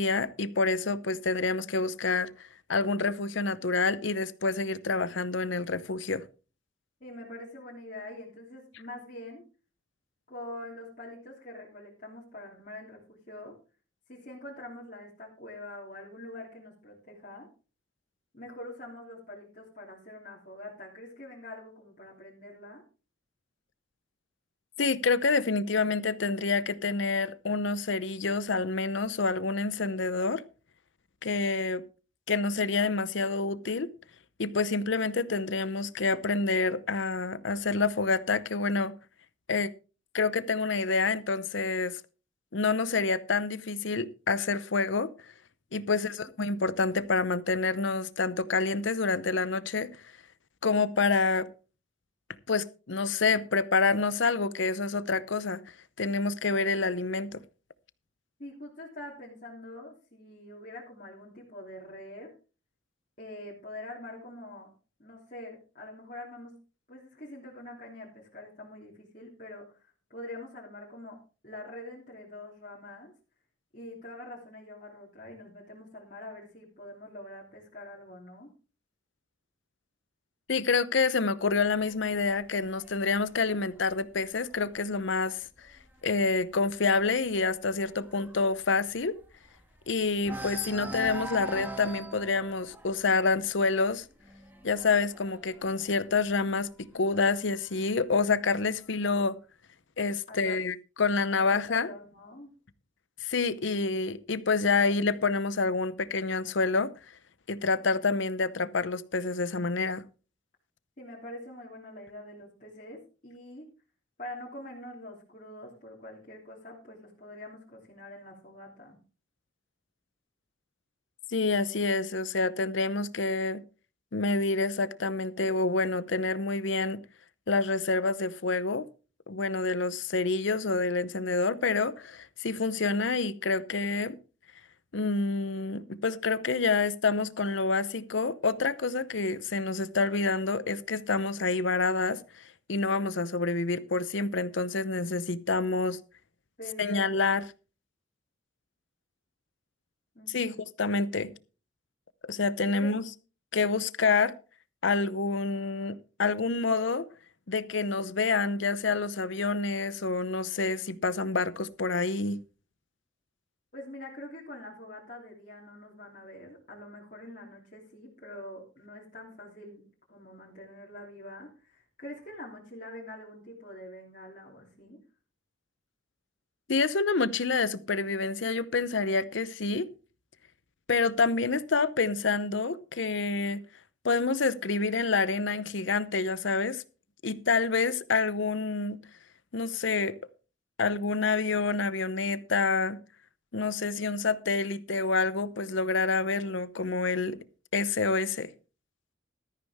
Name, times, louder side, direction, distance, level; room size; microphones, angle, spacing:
voice 1, 0.0-6.2 24.8-30.4 31.2-31.8 32.3-33.9 34.4-38.9 39.5-39.7 40.1-42.0 42.5-45.1 45.7-49.9 50.6-51.5 52.5-55.6 56.0-57.4 80.5-85.4 86.0-89.2 89.9-94.0 94.6-96.7 96.9-99.4 100.0-101.9 103.2-106.9 107.5-110.0 121.3-123.6 124.1-127.0 127.5-128.9 129.3-134.2 134.9-142.4 142.7-146.0 146.8-147.4 150.3-151.3 152.3-153.1 153.5-154.3 154.8-157.0 157.5-162.4 176.7-179.9 180.9-183.6 184.0-186.8 187.2-189.0 189.5-190.2 190.8-193.0 193.5-197.4 197.7-198.5, left 4 dB, 70° left, 0.7 m, -27 dB
voice 2, 7.0-9.4 10.3-13.5 14.1-17.5 18.3-22.8 45.9-46.3 58.4-62.3 63.2-64.7 65.0-66.5 66.9-71.2 71.4-73.1 73.7-78.5 100.3-100.6 101.3-102.5 111.0-113.7 114.2-119.0 146.6-147.1 150.1-150.6 152.8-152.9 163.7-169.8 170.1-175.0, left 1 dB, 40° left, 3.0 m, -45 dB
sound 1, 81.5-85.1 85.5-85.8 86.1-86.2 86.6-89.8 90.2-96.7 97.6-98.6, right 2 dB, 10° right, 1.8 m, -44 dB
13.5 x 11.0 x 3.5 m
head